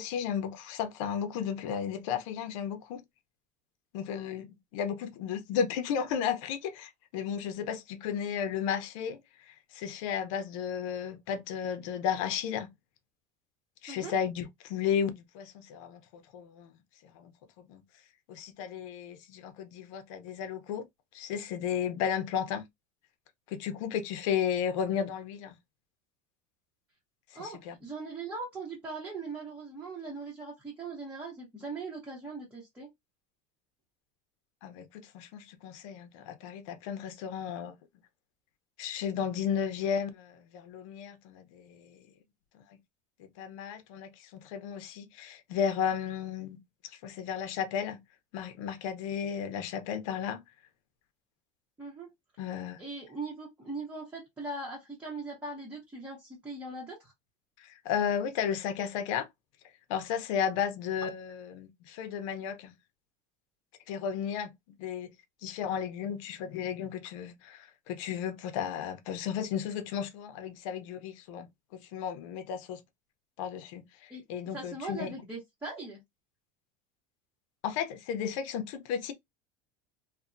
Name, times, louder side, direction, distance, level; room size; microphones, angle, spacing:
voice 1, 0.0-3.0 3.9-4.5 4.7-9.2 9.7-12.7 13.8-16.7 17.2-17.3 17.6-17.8 18.3-20.8 21.1-22.6 23.5-25.6 27.7-27.8 34.6-37.7 38.8-42.1 43.2-46.6 47.0-48.0 48.3-50.4 52.4-52.8 57.6-59.3 59.9-62.7 63.9-64.5 64.8-65.1 65.4-71.5 71.7-72.8 73.4-75.1 77.6-79.1, left 8 dB, 70° left, 0.7 m, -34 dB
voice 2, 27.3-32.9 51.8-52.1 52.8-57.1 61.0-61.1 74.1-74.2 74.5-76.0, right 3 dB, 10° right, 0.9 m, -40 dB
3.3 x 2.2 x 2.5 m
cardioid pair, 175°, 17 cm